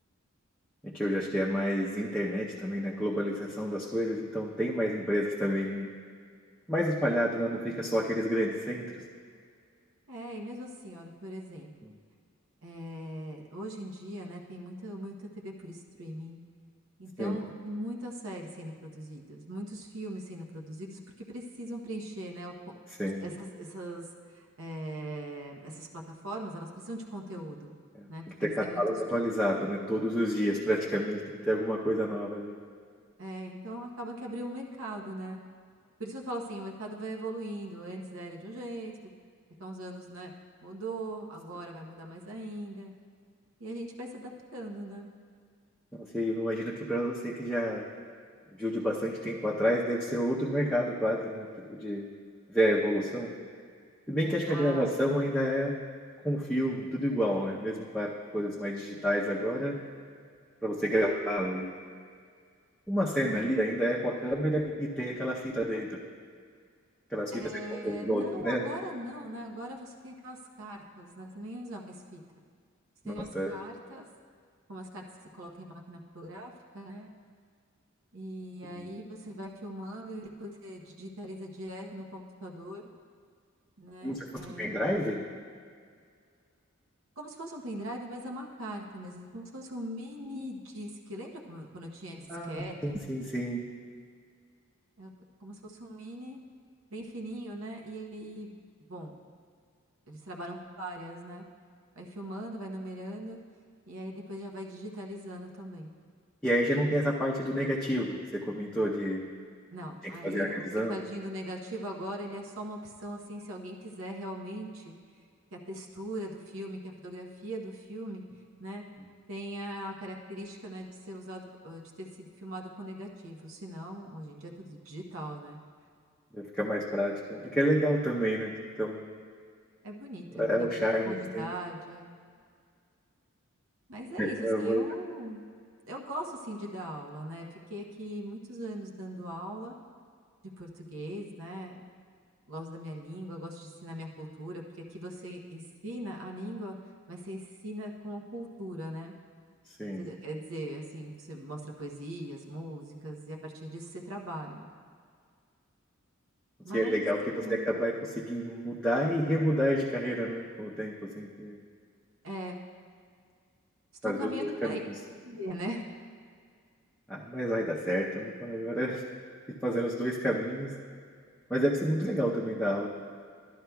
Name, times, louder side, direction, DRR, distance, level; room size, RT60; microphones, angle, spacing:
voice 1, 0.8-5.9 6.7-8.9 17.2-17.4 23.0-23.3 28.0-28.1 28.4-32.6 45.9-47.8 48.5-52.0 52.5-53.3 54.1-55.8 56.2-59.8 60.6-61.7 62.9-66.0 67.1-68.7 73.0-73.6 78.8-78.9 84.0-85.2 92.3-93.7 106.4-109.3 110.0-111.0 126.3-128.5 128.8-129.0 130.3-131.5 134.2-134.8 149.8-150.1 156.7-161.6 164.0-164.7 167.1-169.0 169.5-170.7 171.5-172.9, equal, 5° left, -6 dB, 0.6 m, -29 dB
voice 2, 10.1-11.7 12.6-16.4 17.0-22.5 23.1-27.7 28.1-29.2 33.2-35.4 36.0-38.9 39.6-40.3 40.6-42.9 43.6-45.1 54.5-54.9 67.3-72.2 73.1-74.1 74.7-77.1 78.1-82.9 83.8-84.9 87.2-93.0 95.0-95.1 95.4-96.4 96.9-98.5 98.9-99.2 100.1-101.4 102.0-103.4 103.9-105.9 109.7-114.9 115.5-118.2 118.6-118.8 119.3-125.6 129.8-130.7 131.0-132.1 133.9-135.4 135.9-139.8 140.6-141.9 142.5-146.7 147.1-149.1 150.0-154.7 156.6-157.0 157.4-157.6 162.2-162.6 164.0-164.8 165.2-165.9, right 1 dB, 70° right, 0 dB, 0.9 m, -40 dB
12.5 x 11.5 x 2.3 m, 2.1 s
head